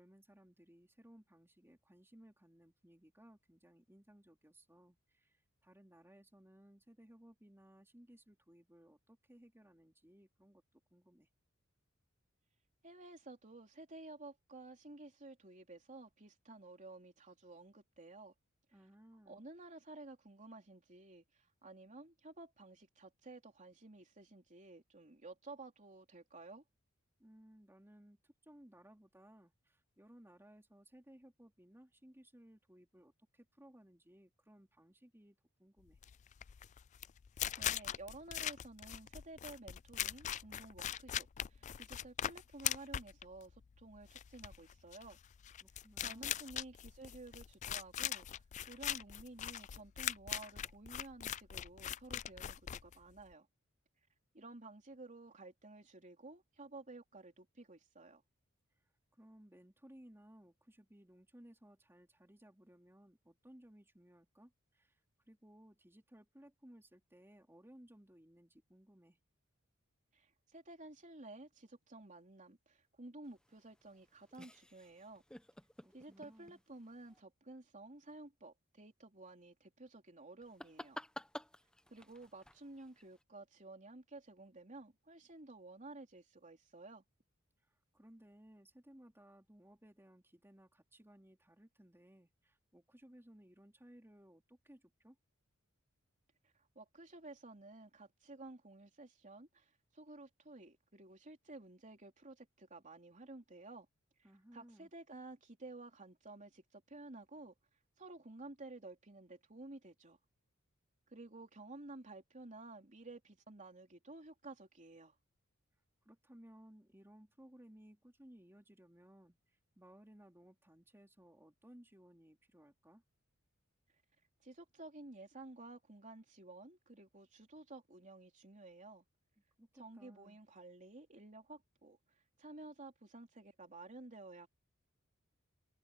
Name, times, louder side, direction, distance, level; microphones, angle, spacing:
voice 1, 0.0-10.6 10.9-11.3 18.7-19.4 27.2-36.0 45.6-46.4 59.1-65.0 65.3-69.2 75.8-76.6 87.7-95.2 104.2-104.9 116.0-123.0 129.6-130.4, equal, 10° right, 3.3 m, -61 dB
voice 2, 12.8-18.3 19.3-26.6 37.6-45.2 46.0-48.3 48.6-53.5 54.3-58.2 70.1-75.2 75.9-81.0 81.9-87.0 96.8-103.9 104.5-107.5 108.0-110.2 111.1-115.2 124.4-129.0 129.8-132.0 132.4-134.5, right 2 dB, 35° right, 3.4 m, -53 dB
sound 1, 35.9-53.3, left 11 dB, 35° left, 0.3 m, -41 dB
sound 2, 73.2-77.2 80.4-83.2, left 1 dB, 5° left, 0.9 m, -54 dB
head